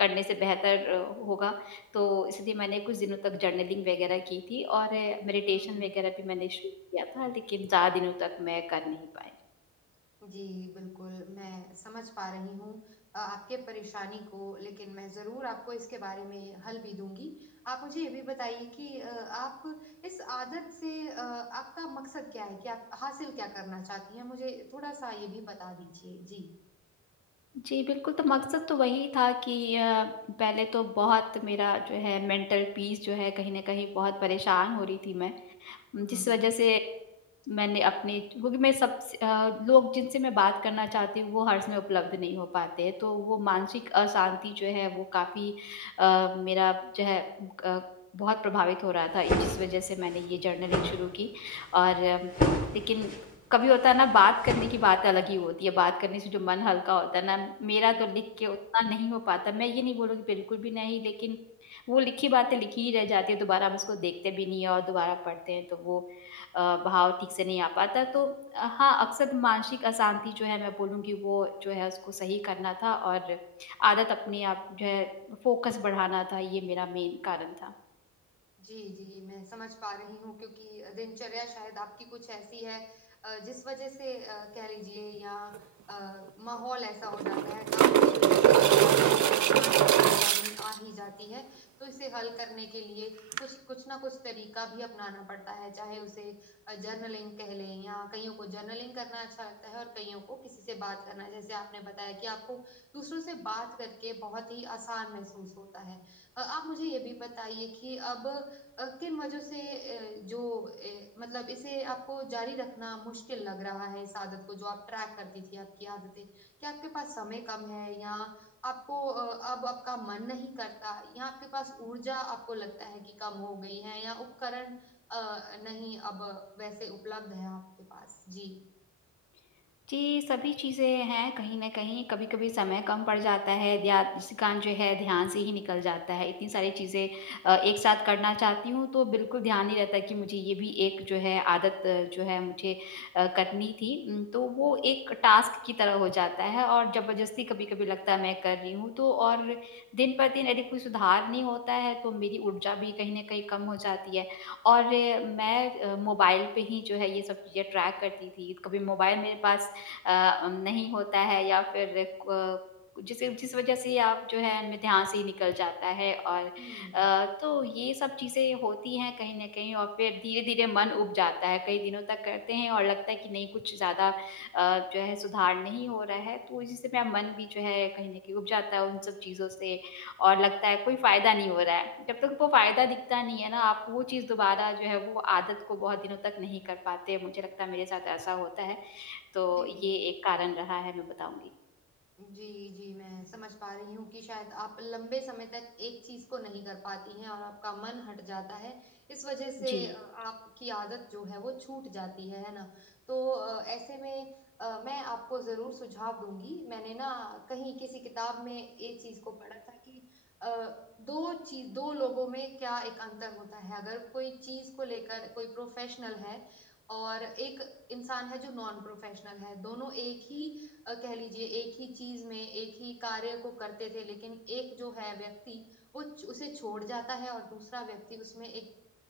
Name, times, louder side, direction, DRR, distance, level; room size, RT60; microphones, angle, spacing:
voice 1, 0.0-6.6 6.9-9.3 27.6-30.1 30.4-35.3 35.6-36.8 37.5-47.8 48.1-52.3 52.7-53.1 53.5-61.4 61.6-77.7 129.9-162.6 163.0-191.4 199.7-199.9, left 8 dB, 75° left, 11 dB, 0.8 m, -28 dB
voice 2, 5.4-5.9 10.2-26.5 35.9-36.3 57.9-58.0 78.6-85.5 85.9-93.1 93.4-127.6 127.9-128.6 166.6-167.0 189.6-189.9 192.2-204.3 204.6-210.7 211.0-228.7, equal, 5° left, 3 dB, 2.6 m, -41 dB
sound 1, 49.0-55.3, left 1 dB, 25° left, 2.6 m, -32 dB
sound 2, 85.5-85.6 85.9-86.0 87.0-90.8 93.3-93.4, right 10 dB, 70° right, 0.6 m, -23 dB
16.5 x 7.4 x 3.7 m, 0.87 s
cardioid pair, 80°, 30 cm